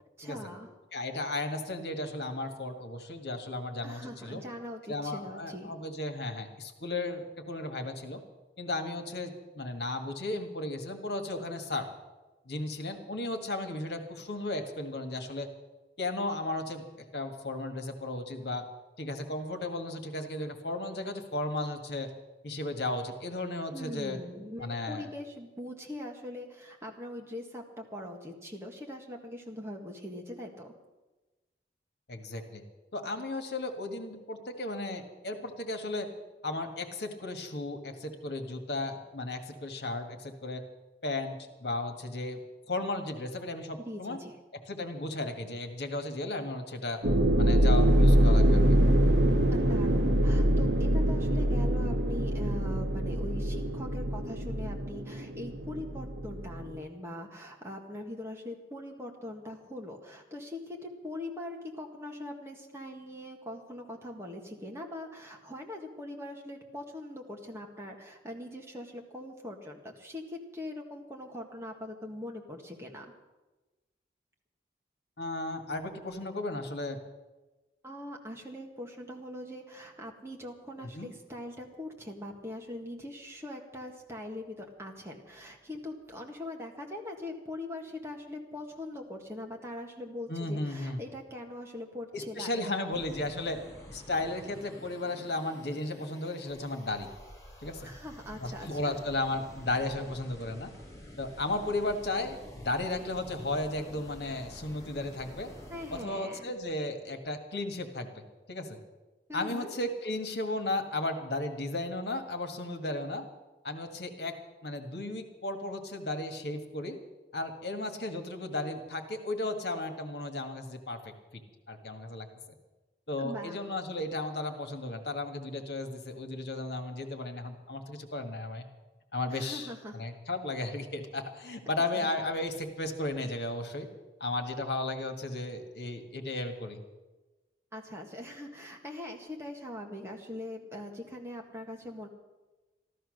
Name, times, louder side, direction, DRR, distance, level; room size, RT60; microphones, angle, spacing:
voice 1, 0.2-0.7 3.8-5.7 23.7-30.7 43.9-44.3 49.5-73.1 77.8-93.0 97.8-98.9 105.7-106.5 109.3-109.7 123.2-123.6 129.3-130.0 131.9-132.1 137.7-142.1, left 1 dB, 15° right, 1 dB, 1.7 m, -42 dB
voice 2, 0.9-4.4 4.9-8.2 8.6-11.9 12.5-15.5 16.0-18.7 19.0-22.1 22.4-24.2 24.6-25.1 32.1-32.6 32.9-36.1 36.4-40.6 41.0-42.4 42.7-44.2 44.7-47.0 47.4-48.8 75.2-77.0 80.8-81.1 90.3-91.0 92.1-93.6 93.9-97.1 97.6-97.9 98.4-100.7 101.2-105.5 105.9-108.8 109.3-113.3 113.6-114.4 114.6-117.0 117.3-121.1 121.7-122.3 123.1-128.6 129.1-133.9 134.2-136.8, left 2 dB, 75° left, 6 dB, 1.6 m, -35 dB
sound 1, 47.0-56.8, right 1 dB, 85° right, 0.9 m, -25 dB
sound 2, 92.9-106.1, left 1 dB, 20° left, 2.5 m, -49 dB
13.5 x 13.0 x 6.4 m, 1.1 s
head